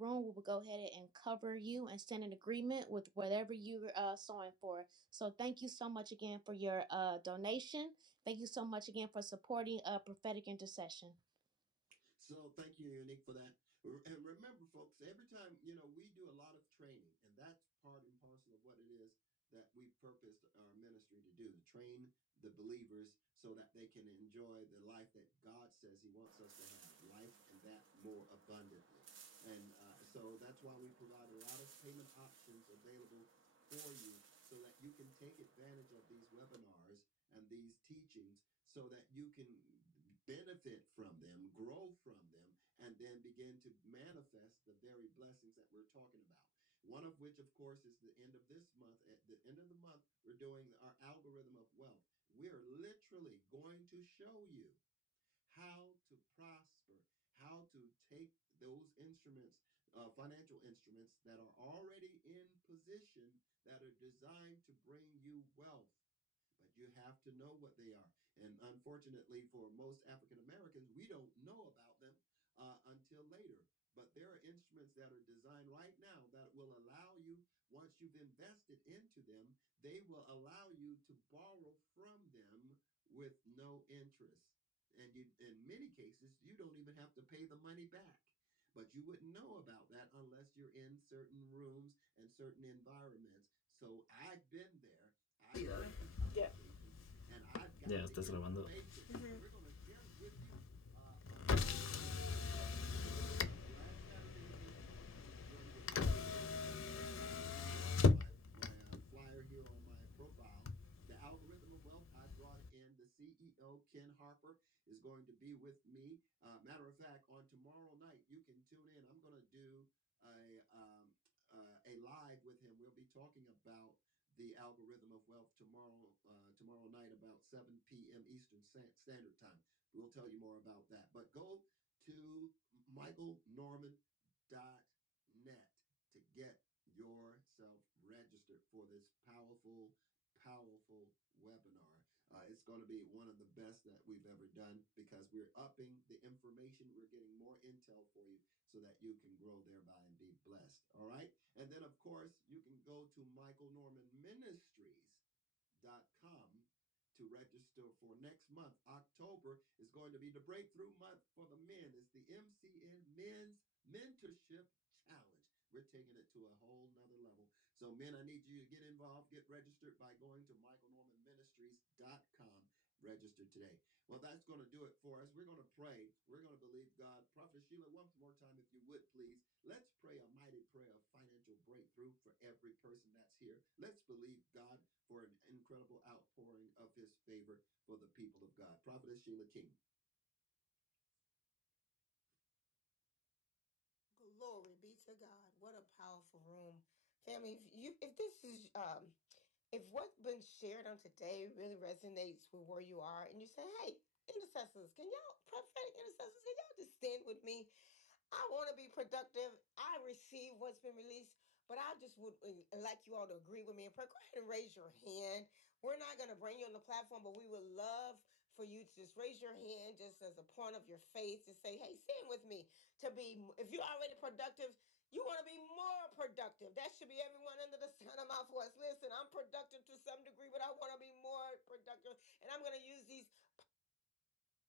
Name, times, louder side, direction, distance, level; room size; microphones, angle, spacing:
voice 1, 0.0-7.9 8.3-11.2, right 4 dB, 20° right, 0.3 m, -44 dB
voice 2, 12.0-17.5 17.8-19.1 19.5-22.1 22.4-33.2 33.7-34.2 34.4-37.0 37.3-38.3 38.7-52.0 52.3-54.7 55.5-57.0 57.3-63.4 63.6-65.9 66.6-72.2 72.5-73.6 73.9-77.4 77.7-79.5 79.8-82.8 83.1-84.5 84.9-88.2 88.6-93.4 93.7-95.1 95.4-100.6 100.9-105.0 105.5-119.8 120.2-121.1 121.5-123.9 124.3-129.6 129.9-131.6 132.0-134.0 134.5-134.8 135.3-135.7 136.1-136.5 136.9-139.9 140.3-148.4 148.7-155.2 155.8-156.6 157.1-163.5 163.8-164.6 164.9-165.4 165.7-184.8 185.1-187.6 187.9-189.7, right 4 dB, 45° right, 1.5 m, -60 dB
sound 1, 26.3-36.6, right 7 dB, 70° right, 1.0 m, -63 dB
Motor vehicle (road), 95.5-112.7, left 4 dB, 85° left, 0.6 m, -42 dB
voice 3, 194.2-196.8 197.2-199.4 199.7-204.0 204.3-211.3 211.7-218.2 218.5-224.8 225.1-233.6, left 5 dB, 35° left, 0.5 m, -50 dB
5.2 x 2.6 x 2.6 m
head